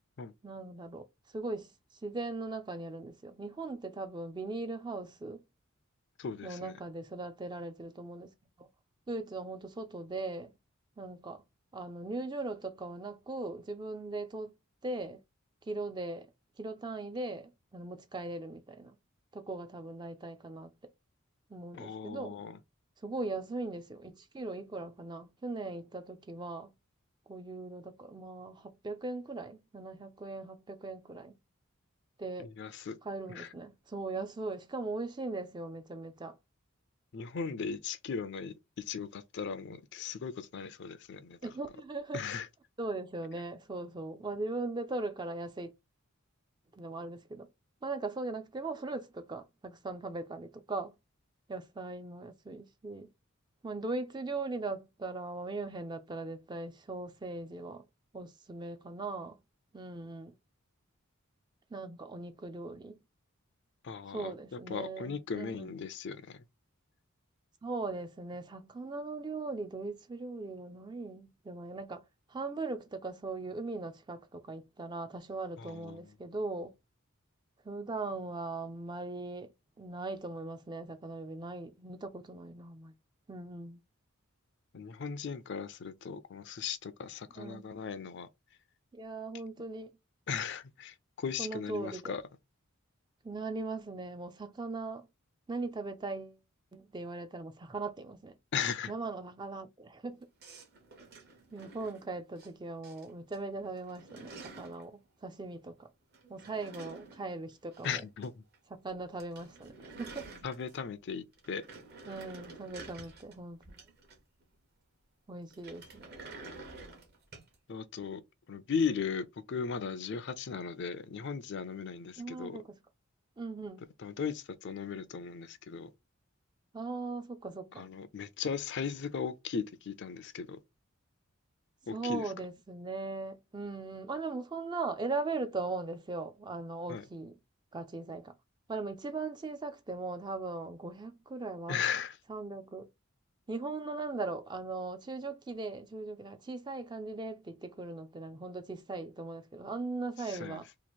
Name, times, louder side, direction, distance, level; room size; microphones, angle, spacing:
voice 1, 0.4-1.1 1.3-1.7 2.0-5.4 6.4-8.3 8.6-8.7 9.1-10.5 11.0-11.4 11.7-14.5 14.8-15.2 15.7-16.3 16.6-19.0 19.3-20.7 21.5-22.4 23.0-26.7 27.3-31.4 32.2-32.5 33.0-36.3 41.4-42.2 42.8-45.7 46.8-47.5 47.8-50.9 51.5-53.1 53.6-57.8 58.1-59.4 59.7-60.3 61.7-63.0 64.1-65.7 67.6-72.0 72.3-76.7 77.6-82.9 83.3-83.8 87.4-87.7 88.9-90.0 91.4-92.1 93.2-95.1 95.5-96.4 96.7-98.3 98.9-100.2 101.5-105.9 106.3-108.0 108.8-110.3 112.1-113.8 115.3-116.3 122.2-122.7 123.4-123.8 126.7-127.9 131.9-137.3 137.7-138.3 138.7-141.8 142.3-142.9 143.5-150.7, right 3 dB, 20° right, 0.4 m, -39 dB
voice 2, 6.2-6.7 21.7-22.6 32.4-33.0 33.3-33.5 37.1-41.5 42.1-42.5 63.8-64.3 64.7-66.4 75.6-76.0 84.7-88.3 90.3-92.2 98.5-98.9 107.8-108.3 110.4-111.6 117.7-118.2 118.5-122.6 124.0-125.9 127.8-130.6 131.9-132.3 136.9-137.0 141.7-142.2 150.3-150.6, left 6 dB, 55° left, 0.4 m, -37 dB
sound 1, 100.4-102.5 102.8-103.4 103.7-104.8 106.1-108.3 108.5-108.6 108.9-109.0 109.2-111.0 111.3-114.4 115.5-117.6, right 3 dB, 50° right, 0.9 m, -50 dB
2.9 x 2.5 x 4.2 m
head